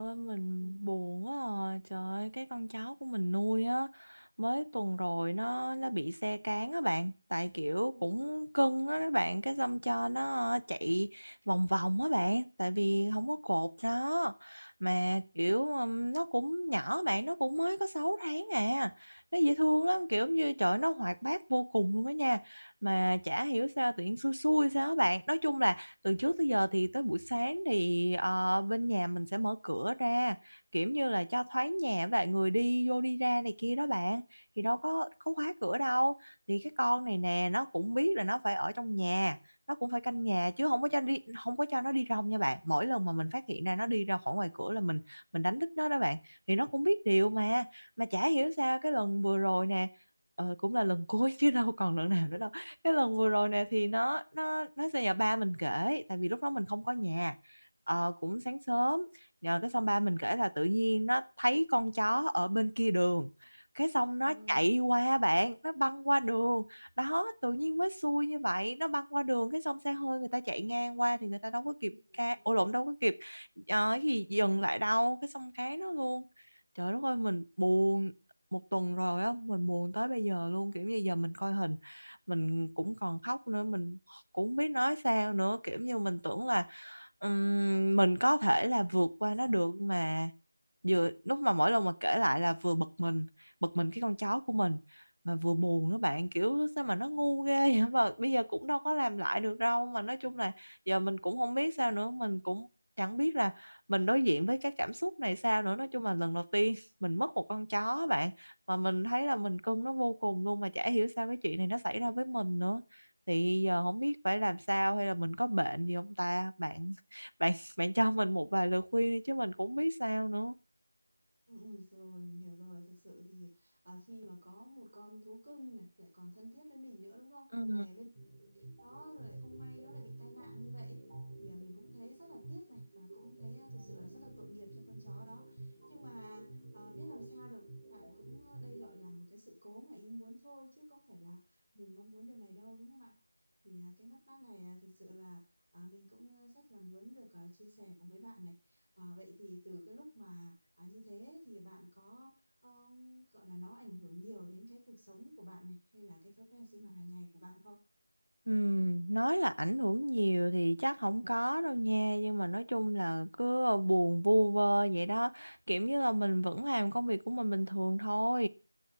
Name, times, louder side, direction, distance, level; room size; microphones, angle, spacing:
voice 1, 0.0-39.4 39.7-49.9 50.4-57.6 57.9-59.1 59.4-71.9 72.2-76.2 76.8-78.1 78.5-90.3 90.8-102.7 103.0-120.5 127.5-127.9 158.5-168.5, equal, 85° right, 0.8 m, -31 dB
voice 2, 7.9-8.3 64.2-64.7 71.9-72.2 72.4-72.6 121.5-128.1 128.8-131.0 131.4-135.6 135.9-141.4 141.7-143.1 143.6-145.4 145.7-152.3 152.6-157.8, equal, 65° right, 6.4 m, -51 dB
sound 1, 128.2-139.2, right 2 dB, 50° right, 3.7 m, -50 dB
11.0 x 7.9 x 7.0 m
figure-of-eight pair, 165°, 0 cm